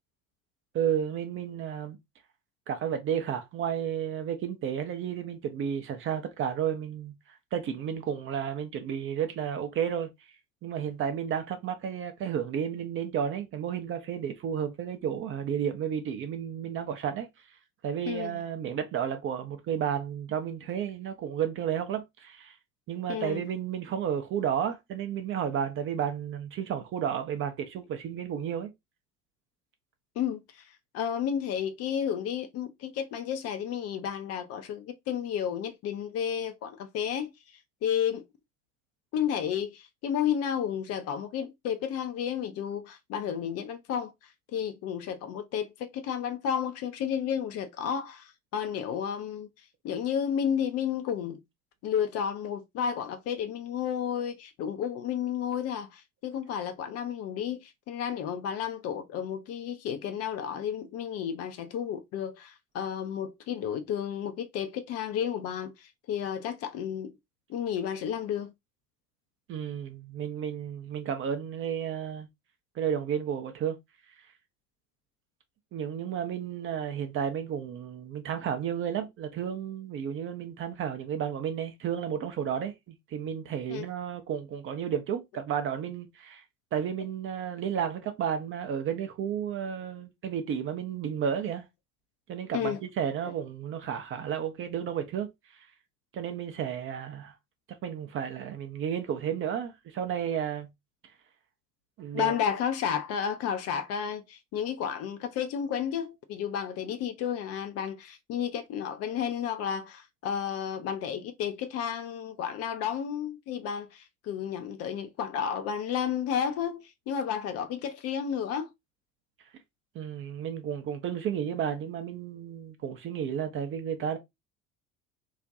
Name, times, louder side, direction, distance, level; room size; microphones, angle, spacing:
voice 1, 0.7-2.0 2.7-7.1 7.5-10.1 10.6-17.3 17.8-22.6 22.9-28.7 69.5-72.3 72.8-73.8 75.7-86.4 86.7-91.7 92.3-95.3 96.1-97.3 97.8-100.7 102.0-102.3 119.9-124.2, right 8 dB, 30° right, 0.4 m, -32 dB
voice 2, 18.1-18.4 23.1-23.4 30.2-37.3 37.8-38.2 39.1-51.4 51.8-67.2 67.5-68.5 83.7-83.9 92.5-92.8 102.1-118.7, left 8 dB, 40° left, 0.4 m, -32 dB
2.4 x 2.1 x 2.5 m
hypercardioid pair, 70°, 41 cm